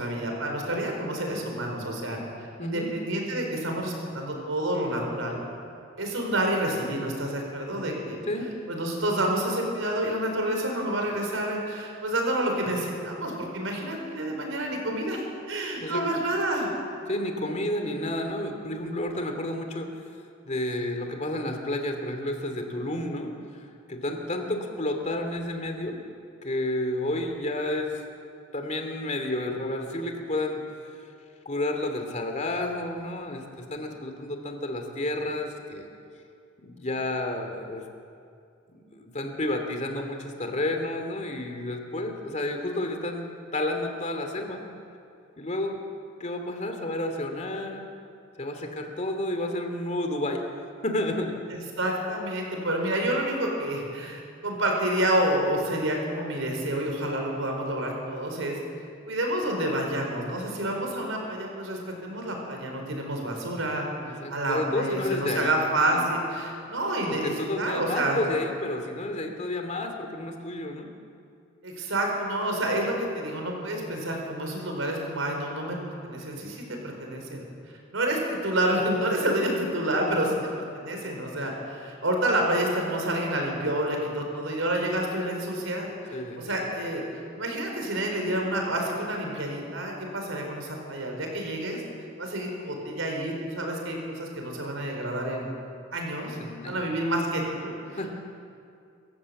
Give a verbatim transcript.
vida para nuestra vida como seres humanos, o sea, independiente de que estamos respetando todo lo natural, es un dar y recibir, ¿no estás de acuerdo? De que, Sí. pues, nosotros damos ese cuidado y la naturaleza nos lo va a regresar, pues, dándonos lo que necesitamos, porque imagínate, de mañana ni comida, no va a haber Exacto. nada. Sí, ni comida ni nada, ¿no? Por ejemplo, ahorita me acuerdo mucho de lo que pasa en las playas, por ejemplo, estas de Tulum, ¿no? Que tan- tanto explotaron ese medio que hoy ya es también medio irreversible que puedan curarlo del sargazo, ¿no? Este, están explotando tanto las tierras que ya es- están privatizando muchos terrenos, ¿no? Y después, o sea, justo están talando toda la selva. Y luego, ¿qué va a pasar? Se va a erosionar, se va a secar todo y va a ser un nuevo Dubái. Exactamente, pero mira, yo lo único que compartiría o, o sería como mi deseo y ojalá lo podamos lograr todos es cuidemos donde vayamos, ¿no? O sea, si vamos a una playa, pues respetemos la playa, no tiremos basura, a Exacto. Sobre la todo si que no se eres de nos haga ahí. fácil, no, y de, Porque tú no te claro, o aguantas de sea, ahí, pero si no eres de ahí todavía más, porque no es tuyo, ¿no? exacto, no, o sea, es lo que te digo, no puedes pensar como esos lugares como, ay, no, no me pertenecen, sí, sí te pertenecen. No eres titular, no eres el dueño titular, pero sí te pertenecen, o sea, ahorita la playa está hermosa, alguien la limpió, le quitó todo, y ahora llegas tú y la ensucias. O sea, Sí. eh, imagínate si nadie le diera una, así que una limpiadita, ¿qué pasaría con esa playa? El día que llegues, va a seguir tu botella ahí, tú sabes que hay cosas que no se van a degradar en años, van a vivir más que tú.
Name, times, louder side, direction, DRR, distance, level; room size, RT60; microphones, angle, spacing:
voice 1, 0.0-2.2 2.6-5.4 6.0-8.2 8.7-16.7 51.5-58.6 59.1-68.2 71.6-77.4 77.9-80.3 80.7-91.8 92.2-95.5 95.9-96.4 96.6-98.1, right 1 dB, 80° right, 1 dB, 4.9 m, -29 dB
voice 2, 2.6-2.9 8.3-8.5 15.8-16.1 17.1-19.9 20.5-23.3 23.9-26.0 26.4-28.0 28.5-30.9 31.4-35.9 36.6-37.8 38.7-44.6 45.4-45.8 46.2-47.8 48.4-50.4 50.8-51.4 64.1-65.5 65.9-66.0 67.1-70.9 80.1-80.3 81.0-81.1 86.1-86.6 96.3-96.8 98.0-98.1, left 1 dB, 35° left, 4 dB, 2.7 m, -31 dB
26.0 x 15.0 x 7.9 m, 2.4 s
head